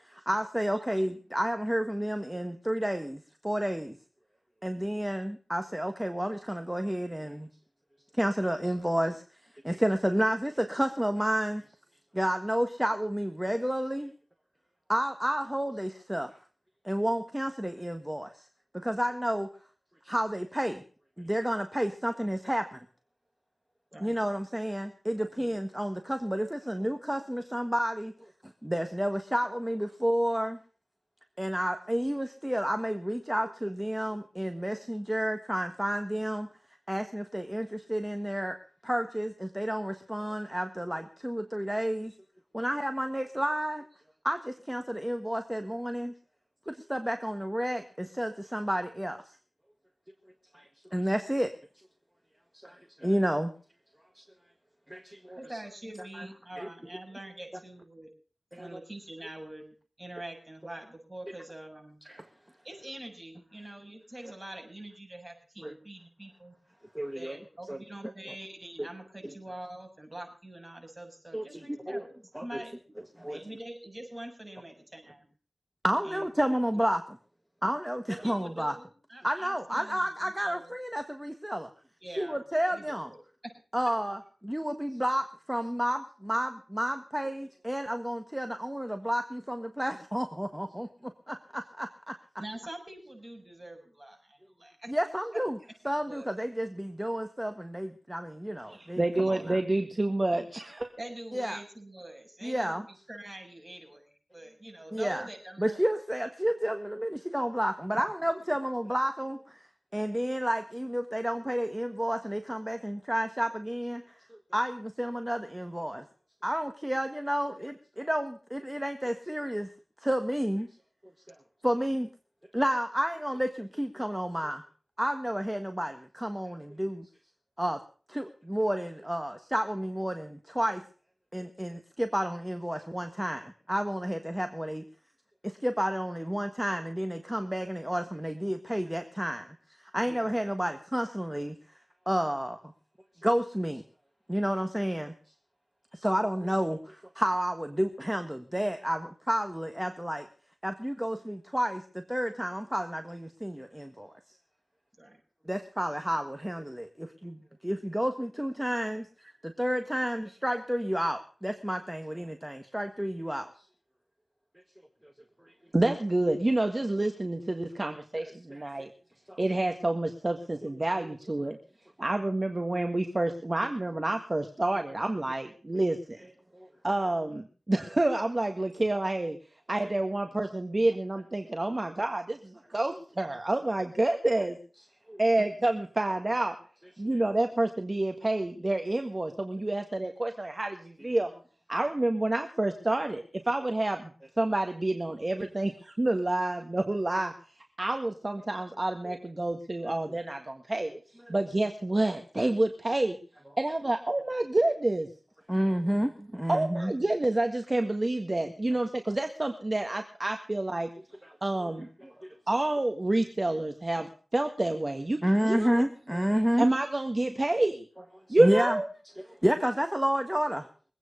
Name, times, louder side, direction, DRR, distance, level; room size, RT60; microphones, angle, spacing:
voice 1, 0.0-4.0 4.6-7.5 8.2-9.2 9.6-11.6 12.1-14.1 14.9-16.3 16.8-18.5 18.7-19.5 20.0-20.8 21.2-22.8 24.0-28.3 28.6-30.6 31.4-36.5 36.9-38.6 38.8-42.1 42.5-43.8 44.2-46.1 46.7-49.2 50.5-51.5 52.5-53.5 54.2-54.3 54.9-55.6 56.1-56.3 56.6-56.7 58.5-58.8 62.0-62.3 65.6-65.7 66.9-67.4 67.7-67.8 68.2-68.3 68.8-68.9 71.3-72.0 72.3-72.6 73.2-73.4 75.8-77.0 77.6-78.7 79.2-81.7 82.2-83.1 83.7-92.1 94.9-95.6 95.8-99.6 101.3-101.6 102.4-102.8 104.9-105.3 105.6-109.6 109.9-114.0 114.3-116.0 116.4-119.7 120.0-120.7 121.6-122.1 122.5-124.6 125.0-127.1 127.6-127.8 128.1-130.8 131.3-134.8 135.4-139.5 139.9-141.6 142.1-142.7 143.2-143.8 144.3-145.1 145.9-150.3 150.6-154.1 155.5-159.1 159.4-163.5 165.4-165.5 168.5-168.7 169.3-169.4 176.5-176.7 185.1-185.2 199.0-199.2 205.5-206.9 211.2-211.7 212.0-212.3 215.2-216.7 218.4-218.8 219.4-220.7, equal, 10° right, 6 dB, 1.5 m, -31 dB
voice 2, 55.4-58.1 58.6-62.0 62.6-66.5 67.1-72.1 72.4-72.7 73.2-75.3 76.0-76.3 78.1-80.7 82.0-82.4 82.7-83.5 83.9-84.0 92.4-94.9 96.1-96.3 99.1-99.4 101.0-102.8 103.1-105.8 140.1-140.2 155.0-155.2 185.4-185.5, right 1 dB, 25° right, 2 dB, 7.1 m, -45 dB
voice 3, 98.7-100.9 165.7-168.9 169.4-171.6 172.0-176.2 176.8-179.4 179.7-184.6 185.2-186.6 187.0-191.3 191.7-194.1 194.4-197.3 197.8-200.9 201.3-203.2 203.6-205.1 206.5-210.9 211.4-211.9 212.5-215.8 216.6-217.9 218.3-218.9, right 2 dB, 40° right, 5 dB, 1.7 m, -28 dB
23.0 x 9.1 x 5.1 m, 0.40 s
cardioid pair, 45°, 0 cm